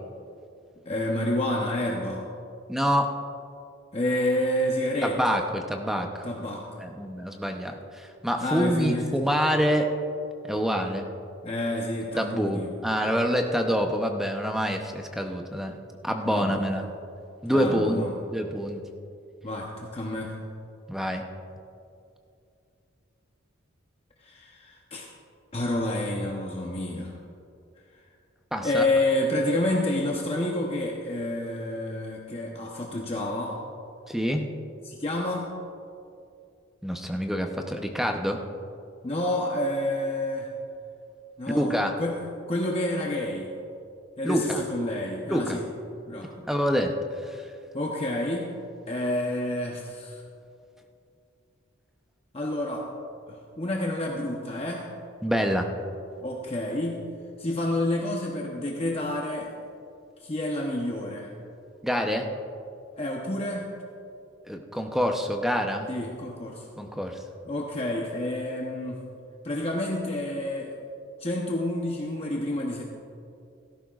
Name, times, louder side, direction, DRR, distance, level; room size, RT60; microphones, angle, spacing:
voice 1, 0.8-2.2 3.9-5.4 6.2-6.8 8.4-9.1 11.4-12.7 16.2-16.7 17.5-18.2 19.4-20.4 24.2-25.1 25.5-27.1 28.6-33.6 34.8-35.5 39.0-40.5 41.4-42.2 42.5-43.5 44.2-45.6 46.1-46.3 47.7-48.5 48.9-50.2 52.3-52.9 53.3-54.9 56.2-57.0 57.4-59.5 60.2-61.3 63.0-63.7 65.9-66.7 67.4-69.0 69.4-70.7 71.2-72.8, left 1 dB, 30° left, -1 dB, 0.9 m, -29 dB
voice 2, 2.7-3.1 5.0-6.1 6.8-9.9 10.4-11.1 12.2-15.8 16.0-16.8 17.4-18.8 20.9-21.2 28.5-28.8 34.1-34.5 36.8-38.4 41.5-41.9 44.2-44.6 45.3-45.6 46.5-46.9 47.2-47.4 55.2-55.7 61.8-62.3 64.4-65.9 66.8-67.2, equal, ahead, 3 dB, 0.7 m, -26 dB
16.5 x 14.0 x 2.4 m, 2.6 s
head